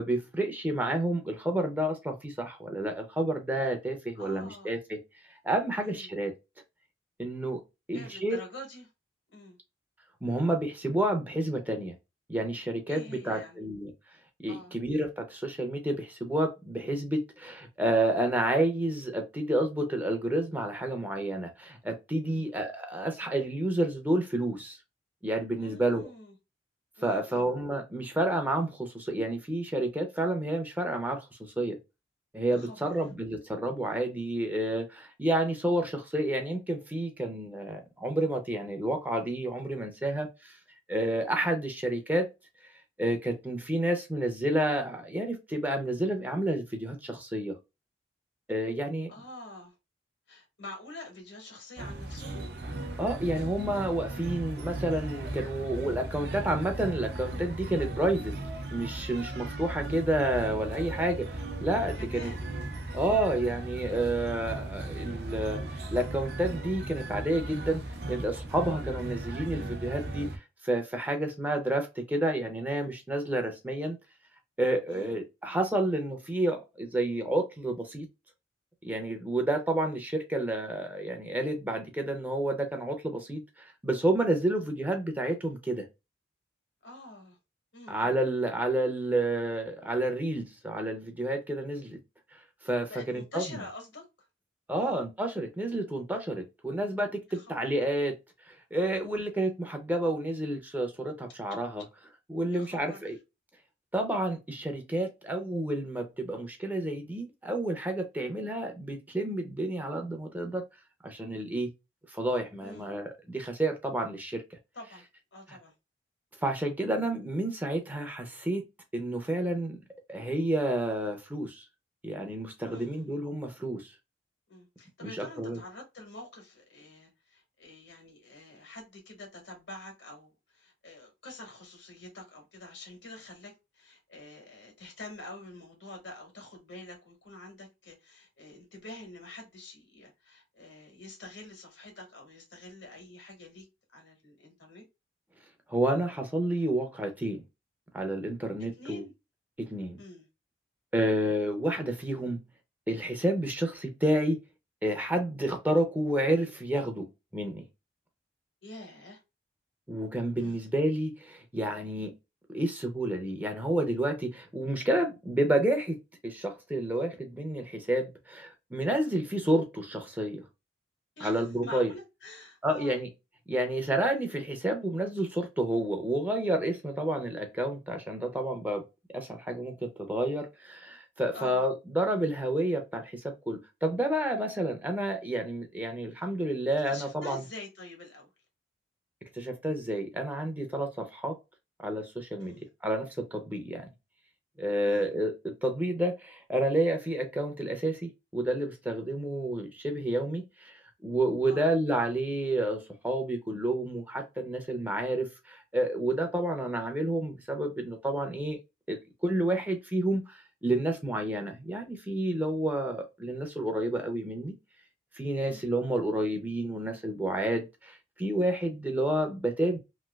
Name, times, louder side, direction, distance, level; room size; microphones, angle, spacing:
voice 1, 0.0-5.0 5.4-6.3 7.2-7.6 7.9-8.4 10.2-11.9 12.3-13.9 14.4-24.8 25.2-26.1 27.0-31.8 32.3-40.6 40.9-42.3 43.0-47.5 48.5-49.1 53.0-58.3 58.7-62.3 62.9-74.0 74.6-78.1 78.8-85.9 87.9-92.0 92.3-93.6 94.7-98.1 98.5-101.8 102.3-103.2 103.9-110.6 111.0-111.7 112.1-114.4 116.4-118.6 118.9-119.8 120.1-121.7 122.0-123.9 125.0-125.6 145.7-147.4 147.9-149.0 149.6-150.0 150.9-152.4 152.9-154.4 154.8-157.1 157.3-157.6 159.9-162.1 162.5-170.4 171.2-171.9 172.6-173.1 173.5-178.8 179.1-187.4 189.3-191.3 191.8-192.5 192.8-193.9 194.6-195.3 195.6-208.6 208.9-214.5 215.1-219.8, right 1 dB, 10° right, 0.5 m, -30 dB
voice 2, 4.1-4.8 5.8-6.1 7.9-8.9 9.3-9.6 12.9-13.6 14.5-14.7 22.2-22.5 25.6-26.3 27.0-27.5 32.5-32.9 49.1-49.7 50.3-52.5 61.9-62.4 63.1-63.4 74.9-75.2 86.8-87.4 87.7-88.1 92.9-94.3 94.8-95.0 97.3-97.7 99.0-99.2 102.5-103.0 112.6-112.9 114.7-115.0 115.3-115.7 122.7-123.2 124.5-143.7 143.9-144.8 148.8-149.1 150.0-150.3 158.6-159.2 160.4-160.7 171.2-173.0 181.3-181.6 186.9-188.3 192.4-192.7 194.8-195.1 201.5-201.6 215.4-215.7, left 2 dB, 85° left, 1.6 m, -46 dB
sound 1, 51.8-70.4, right 2 dB, 60° right, 0.6 m, -37 dB
3.1 x 2.8 x 2.2 m
head